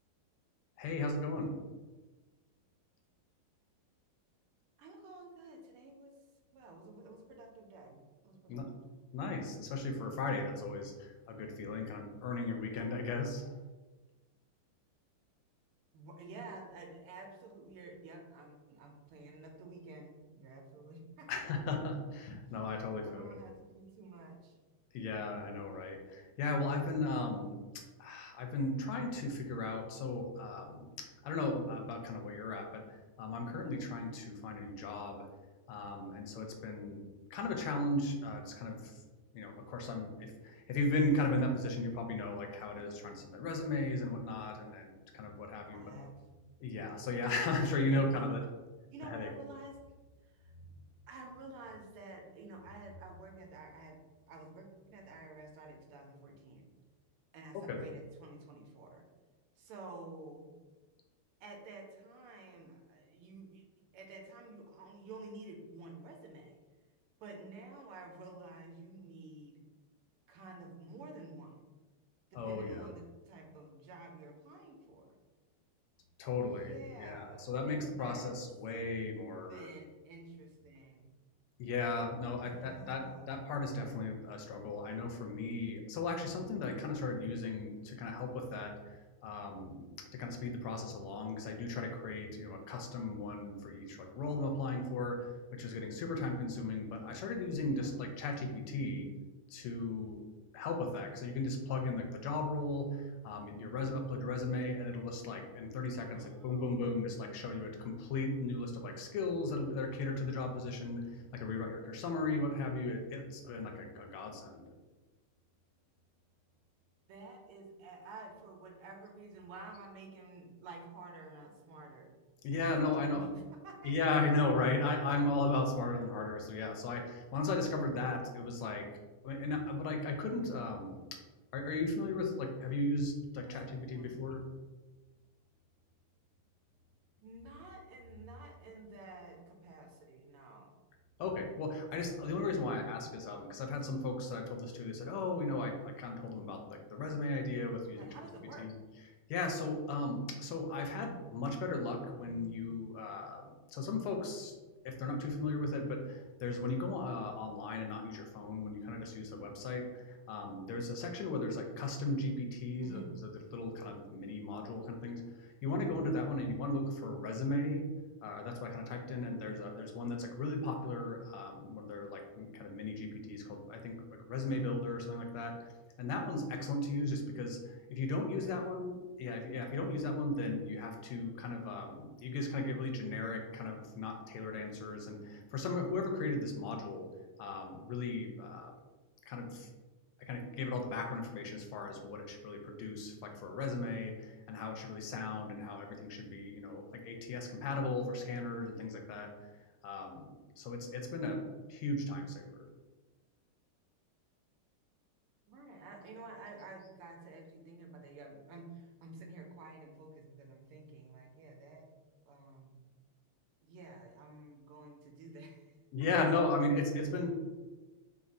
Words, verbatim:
Hey, how's it going? I'm going good. Today was, well, it was a, it was a productive day. It was productive. N- nice, especially for a Friday. That's always a good feeling, kind of earning your weekend, I guess. Wha- Yeah, I, absolutely. You're, yep, I'm I'm planning up the weekend. You're absolutely right. No, I totally I feel won't have you. to do too much. Yeah, I know, right? Yeah, well, I've been um, I've been trying to figure out. So um, I don't know about kind of where you're at, but um, I'm currently trying to find a new job, um, and so it's been kind of a challenge. Uh, it's kind of you know, of course, I'm if if you've been kind of in that position, you probably know like how it is trying to submit resumes and whatnot, and, and kind of what have you. I But have. yeah, so yeah, I'm sure you know kind of the, You the know what I headache. realized? I realized that, you know, I had I worked at the I I had I was working at the I R S started in two thousand fourteen and I Okay. separated twenty twenty-four. So at that time, uh, you, you at that time you only you only needed one resume. But now I realize you need kind of more than one, Oh depending on the yeah. type of job you're applying for. Totally. Yeah, Yeah. So that makes the process that's way more. been interesting. Yeah, no, I, that that that part is definitely a struggle. I know for me, so actually something that I kind of started using to kind of help with that, um, to kind of speed the process along, because I do try to create, you know, a custom one for each like role I'm applying for, which is getting super time consuming. But I started using just like ChatGPT to help with that. So you can just plug in like the job role, um, your resume, upload your resume, and it'll just like in thirty seconds, like boom, boom, boom, just like show you a complete new list of like skills that, that are catered to the job position, like a rewrite your, your summary, what have you. It, it's been like a, a godsend. That is, a- I, for whatever reason, why am I making life harder and not smarter in Yeah, no, I know. twenty twenty-five? Yeah, I know, right? I, I'm all about smarter than harder. So yeah, so I once I discovered that, it was like, and I, but I, I couldn't. Um, are, are you familiar with like? Have you used like ChatGPT before? Not in not in that capacity, no. Okay, well, I just the only reason why I ask is um because I've had some folks that I told this to. They said, "Oh, you know, I, I kind of told them about like the resume idea with using Like, how does it work? ChatGPT." Yeah, so um so I've had much better luck when you uh so some folks, if they're not too familiar with it, but there's when you go uh, online and not use your phone, when you kind of just use the website, um, there's a section where there's like custom G P Ts, uh, so the little kind of mini module kind of things. You want to go into that one and you want to look for resume. Uh, that's what I kind of typed in, and there's a, there's one that's like really popular. Um, one of their like kind of mini G P Ts called, I think, like Resume Builder or something like that. And that one's excellent to use just because if you don't use that one, yeah, if, yeah, if you don't use that one, then you have to kind of um, you just kind of get really generic, kind of not tailored answers. And for some whoever created this module, um, really uh, kind of I kind of gave it all the background information as far as what it should really produce, like for a resume, and how it should really sound, and how everything should be, you know, like A T S compatible for scanners and things like that. Um, so it's it's been a huge time saver. Right. I, you know what? I, I got to actually thinking about that. Yeah, I'm, I'm I'm sitting here quiet and focused because I'm thinking like, yeah, that um yeah, I'm going to do that. Yeah, no, I mean it's it's been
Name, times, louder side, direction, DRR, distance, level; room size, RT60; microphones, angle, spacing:
voice 1, 0.8-1.6 8.5-8.6 9.1-13.5 21.3-23.4 24.9-27.6 28.0-35.3 35.7-37.0 37.3-38.9 39.3-46.0 46.6-48.4 49.0-49.3 57.7-57.8 72.3-72.9 76.2-79.7 81.6-95.2 95.5-99.1 99.5-100.2 100.5-111.0 111.3-114.7 122.4-123.3 123.8-128.9 129.2-131.2 131.5-134.4 141.2-148.1 148.6-148.7 149.3-154.5 154.8-163.0 163.5-167.8 168.2-175.7 176.0-187.1 187.4-188.7 189.3-189.7 190.2-199.3 199.8-200.3 200.6-201.4 201.7-202.6 215.9-217.4, left 2 dB, 85° left, 4 dB, 1.6 m, -36 dB
voice 2, 4.8-6.1 6.5-8.6 15.9-21.6 23.0-24.6 45.7-46.4 47.8-48.3 48.9-49.8 50.3-50.5 51.1-56.7 57.3-59.1 59.6-60.5 61.4-63.6 63.9-66.6 67.2-69.6 70.3-71.8 72.3-75.1 76.4-78.4 79.5-81.1 82.5-83.4 97.6-98.0 106.1-106.8 117.1-122.1 122.6-123.3 123.6-123.9 133.4-134.2 137.2-140.8 142.3-143.2 148.0-148.7 162.8-163.2 178.4-178.8 205.5-211.9 212.3-212.8 213.6-215.8, right 3 dB, 85° right, 2 dB, 1.6 m, -51 dB
3.9 x 2.5 x 4.0 m, 1.2 s
omnidirectional pair, 2.4 m